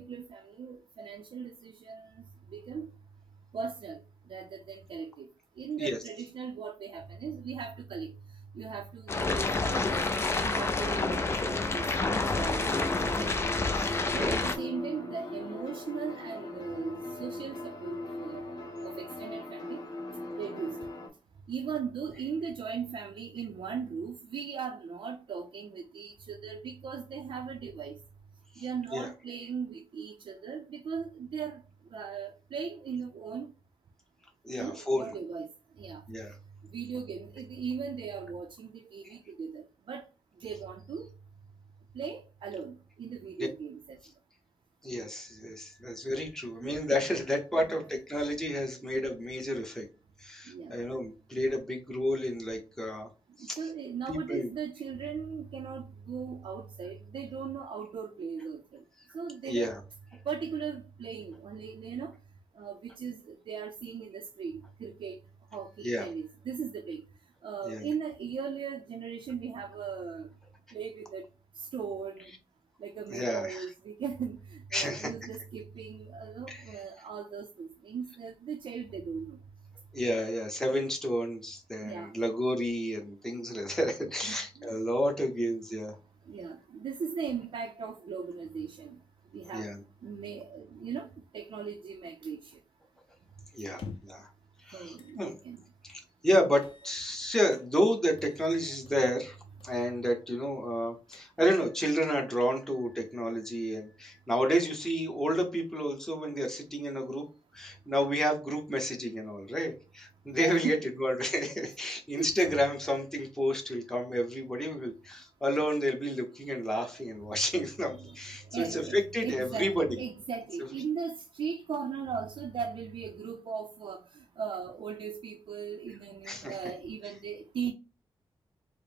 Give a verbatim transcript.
nuclear family, financial decisions become personal rather than collective. In the Yes. traditional, what may happen is we have to collect. You have to give something, you have to give something to someone's family, and at the same time, the emotional and uh, social support for, of extended family reduced. Even though in the joint family in one roof, we are not talking with each other because they have a device. We are Yeah. not playing with each other because they are uh, playing in their own Yeah. phone or Phone. device. Yeah, Yeah. video games. It- Even they are watching the T V together, but they want to play alone in the Yeah. video games as well. Yes. Yes. That's very true. I mean, that is that part of technology has made a major effect. Yeah. You know, played a big role in like uh, So eh, nowadays people. the children cannot go outside. They don't know outdoor plays also. So they have Yeah. a particular playing only, you know, uh, which is they are seeing in the screen: cricket, hockey, Yeah. tennis. This is the play. Uh, Yeah. in the earlier generation, we have a play with the stone, like a Yeah. mirrors. We can uh, use the skipping, uh, you know, uh, all those things. Uh, the child they don't know. Yeah, yeah, Seven Stones Yeah. and Lagori and things like that. A lot of games, yeah, Yeah, this is the impact of globalization. We have, yeah, ma- you know, technology migration. yeah, yeah. So Hmm. we can, Yeah, but yeah, though the technology is there, and that you know, uh, I don't know, children are drawn to technology, and nowadays you see older people also when they are sitting in a group. Now we have group messaging and all, right? They yeah, will get involved. Instagram, something post will come, everybody will alone, they'll be looking and laughing and watching something. So it's Eh, affected exactly, everybody. exactly. So In the street corner also, there will be a group of uh, uh, oldest people, in the new, uh, even the teen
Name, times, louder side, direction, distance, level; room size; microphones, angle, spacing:
voice 1, 0.0-2.2 2.5-2.9 3.5-4.0 4.3-5.3 5.6-8.1 8.5-11.9 12.3-13.5 14.1-18.4 18.8-19.8 20.3-20.8 21.5-28.0 28.6-31.6 31.9-33.5 34.6-35.5 35.8-36.0 36.7-40.0 40.4-41.1 41.9-44.0 46.6-46.7 50.5-50.7 53.6-58.8 59.1-59.8 60.3-62.1 62.6-65.2 65.5-67.0 67.4-70.3 70.7-71.2 71.6-72.3 72.8-79.4 80.8-80.9 81.8-82.1 84.2-84.8 85.4-85.5 86.3-89.0 89.3-89.7 90.0-91.1 91.3-92.5 94.7-95.6 110.3-110.8 111.6-111.7 112.1-112.3 118.0-118.2 118.5-127.7, right 6 dB, 65° right, 0.5 m, -38 dB
sound 1, 9.1-14.6, left 3 dB, 25° left, 0.4 m, -29 dB
sound 2, 12.9-21.1, left 2 dB, 45° left, 1.1 m, -39 dB
voice 2, 34.4-35.2 36.1-36.3 39.0-39.1 43.4-43.5 44.8-49.9 50.2-53.1 53.4-53.6 54.1-54.5 59.5-59.7 65.8-66.1 67.6-67.9 73.1-73.6 74.7-75.1 76.5-76.6 79.9-85.9 89.5-89.8 93.5-94.3 94.6-95.3 95.8-99.4 99.6-107.3 107.5-120.0 126.2-126.6, equal, 5° left, 0.8 m, -31 dB
sound 3, 93.7-94.3 95.0-95.2 95.6-95.7 96.5-97.7 98.2-98.5 98.9-99.2 99.6-99.9 100.2-100.3 100.8-101.6, left 5 dB, 70° left, 0.6 m, -48 dB
4.7 x 2.0 x 3.3 m
wide cardioid pair, 170°, 9 cm